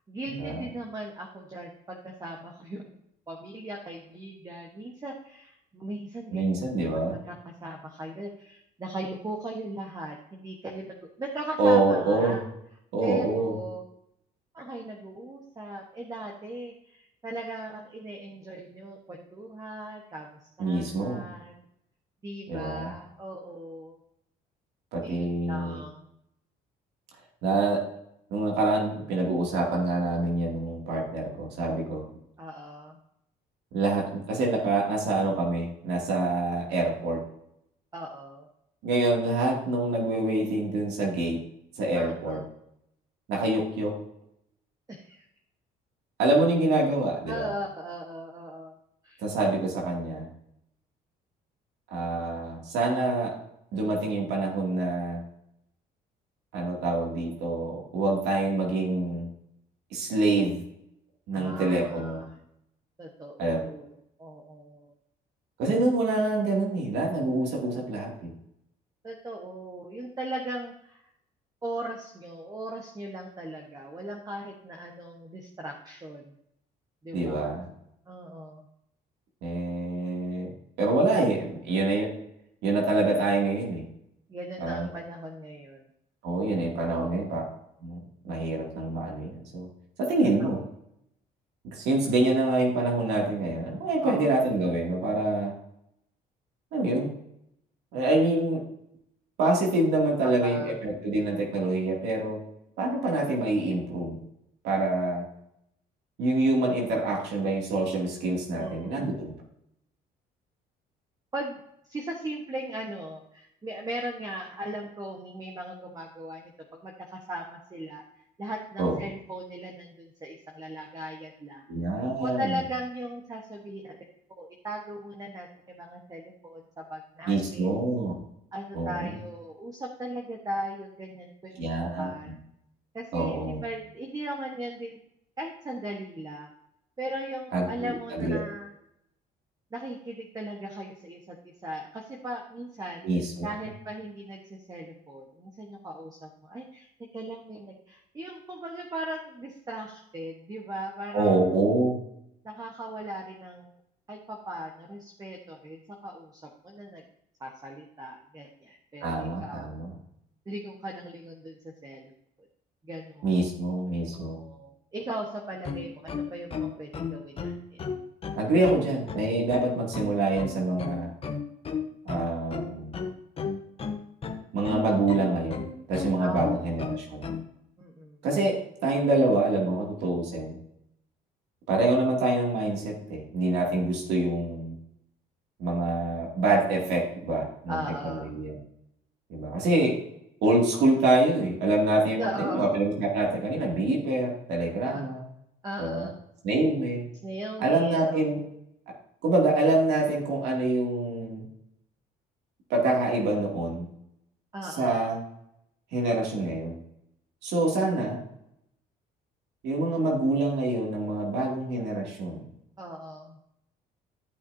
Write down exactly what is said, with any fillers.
Guilty Ah. din naman ako diyan 'pag kasama ko yung pamilya, kaibigan. Minsan minsan ganyan Minsan, 'di 'di ba ba? magkakasama kayo, nakayuko kayo lahat, hindi kayo nag nagkakasama nga, Oo, oo. pero di kayo nag-uusap. Eh, dati talagang ang ine-enjoy niyo kwentuhan, Mismo. kamustahan, 'di 'Di ba? ba? Oo. Ayun Pati lang. na nung nakaraan pinag-uusapan nga namin 'yan nung partner ko, sabi ko Oo. lahat kasi naka nasa ano kami, nasa airport. Oo. Ngayon lahat nung nagwe-waiting dun sa gate, sa airport, Oo. nakayukyuk. Alam mo na yung ginagawa, 'di ba? Oo, oo, oo. Tas sabi ko sa kanya ah, sana dumating yung panahon na ano tawag dito, huwag tayong maging slave ng telepono. Ah, Ayan. totoo, oo. Kasi dun wala ng ganun, eh, lahat nag-uusap-usap lahat, eh. Totoo, yung talagang oras niyo, oras niyo lang talaga, walang kahit na anong distraction, 'di 'Di ba? ba? Oo. Eh, pero wala, eh, yun na yu yun na talaga tayo ngayon, eh. Ganun na ang Parang panahon ngayon. Oo, yun na yung panahon ngayon pa hmm, mahirap ng maano yan. So, sa tingin mo Totoo. since ganyan na nga yung panahon natin ngayon, ano kaya pwede Oo. nating gawin 'no, para alam mo yun? I mean, positive naman talaga yung Oo. epekto din ng teknolohiya, pero paano pa natin mai-improve para yung human interaction ba, yung social skills natin, eh, Oo. nandoon pa? 'Pag si sa simpleng ano, me meron nga alam kong may mga gumagawa nito 'pag magkakasama sila, lahat ng Oh. cellphone nila nandun sa isang lalagayan lang. O 'Yan. talagang yung sasabihin natin, "O itago muna natin yung mga cellphone sa bag natin, Mismo, ano oo. tayo, usap talaga tayo." Ganyan, 'Yan, kwentuhan. Kasi 'di oo. ba hindi naman yan din kahit sandali lang, pero yung alam Agree, mo agree. na nakikinig talaga kayo sa isa't isa. Kasi pa minsan Mismo. kahit pa hindi nagse-cellphone, minsan yung kausap mo, "Ay teka lang may nag" yung kumbaga parang distracted, 'di ba? Parang Oo. nakakawala rin ng kahit papaano respeto rin sa kausap mo na nagsasalita, ganyan. Pero Tama, ikaw, tama. lingon ka ng lingon dun sa cellphone, gano'n. Mismo, mismo. Oo, ikaw sa palagay mo, ano pa yung mga puwedeng gawin natin? Agree ako diyan, eh, dapat magsimula yan sa mga, um mga magulang ngayon, tas yung mga bagong Oo. henerasyon. Mm. Kasi tayong dalawa alam mo kung tutuusin pareho naman tayo ng mindset, eh, hindi natin gusto yung mga bad effect ba ng Oo. teknolohiya, 'di ba? Kasi old school tayo, eh, alam natin yung mga 'di ba Oo. pinag-usapan natin kanina beeper, Ah, telegrama, 'di ba, oo. snail mail. Snail Alam mail, natin oo. a kumbaga alam natin kung ano yung pagkakaiba noon sa Oo. henerasyon ngayon. So, sana yung mga magulang ngayon ng mga bagong henerasyon Oo.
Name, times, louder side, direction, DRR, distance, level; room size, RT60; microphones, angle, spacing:
voice 1, 0.1-2.8 3.3-7.3 7.6-12.4 13.0-13.8 14.5-21.6 22.2-24.0 25.0-26.0 32.4-33.0 37.9-38.5 41.9-42.5 44.9-45.2 47.3-48.7 49.0-49.2 61.3-62.4 63.0-63.9 64.2-64.9 69.0-71.0 71.6-76.3 77.0-77.5 78.1-78.6 84.3-85.9 86.9-87.4 90.4-90.7 94.0-94.3 100.2-100.8 108.6-109.0 111.3-118.0 118.4-121.6 122.2-123.8 124.3-127.7 128.5-132.3 132.9-135.0 135.4-136.5 137.0-138.7 139.7-141.4 141.6-146.9 147.1-151.4 152.4-153.7 154.1-157.0 157.4-159.7 160.4-162.1 162.4-162.5 162.8-163.4 164.1-167.8 176.2-176.9 177.8-178.2 187.7-188.3 192.1-192.7 194.9-195.0 195.6-196.2 197.2-198.3 204.5-205.1 212.8-213.4, right 1 dB, 20° right, 1 dB, 1.3 m, -38 dB
voice 2, 6.3-7.2 11.6-12.4 12.9-13.6 20.6-21.2 22.5-22.9 24.9-25.8 27.4-27.8 28.3-32.0 33.7-37.2 38.8-41.4 41.8-42.4 43.3-43.9 46.2-47.5 49.2-50.3 51.9-53.3 53.7-55.2 56.5-59.3 59.9-60.6 61.3-62.2 63.4-63.6 65.6-68.3 77.1-77.6 79.4-80.5 80.8-82.1 82.6-83.8 84.6-84.9 86.2-87.4 87.8-88.0 88.2-89.7 90.0-90.6 91.7-95.5 96.7-97.1 97.9-98.6 99.4-102.4 102.8-104.2 104.6-105.2 106.2-109.3 118.8-119.0 121.7-122.6 127.3-128.2 128.7-129.2 131.6-132.3 133.1-133.6 137.5-138.4 143.0-143.5 151.1-152.0 159.0-159.9 163.2-164.4 168.3-171.1 172.1-172.9 174.5-177.3 178.2-178.6 178.8-180.6 181.7-184.8 185.6-188.6 189.3-189.9 190.4-195.2 195.8-196.1 196.4-197.1 197.6-198.4 199.2-201.5 202.7-203.9 204.6-205.2 205.9-206.8 207.4-208.2 209.6-212.5, right 2 dB, 85° right, -1 dB, 2.6 m, -26 dB
sound 1, 165.5-177.5, left 5 dB, 35° left, 1.0 m, -34 dB
13.5 x 5.9 x 2.8 m, 0.76 s
cardioid pair, 110°, 17 cm